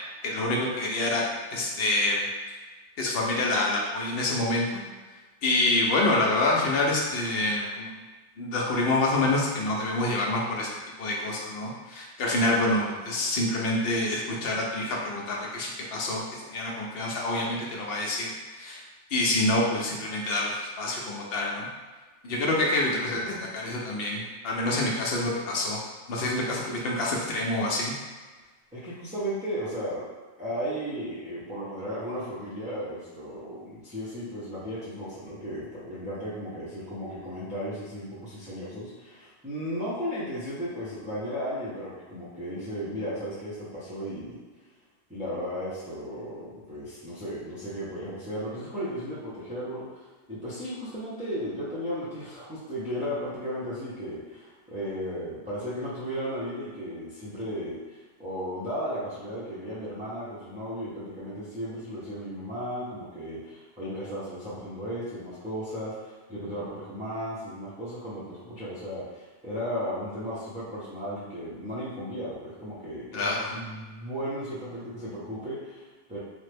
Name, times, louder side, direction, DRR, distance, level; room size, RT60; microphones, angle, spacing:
voice 1, 0.2-1.2 1.5-2.3 3.0-4.7 5.4-8.0 8.4-18.8 19.1-21.7 22.2-25.8 26.1-27.9 73.1-73.5, left 2 dB, 65° left, -2 dB, 0.7 m, -27 dB
voice 2, 12.5-12.9 22.9-23.2 26.5-26.7 28.7-30.1 30.4-44.4 45.1-76.2, equal, 10° right, -12 dB, 0.5 m, -35 dB
3.1 x 2.1 x 3.2 m, 1.3 s
omnidirectional pair, 1.1 m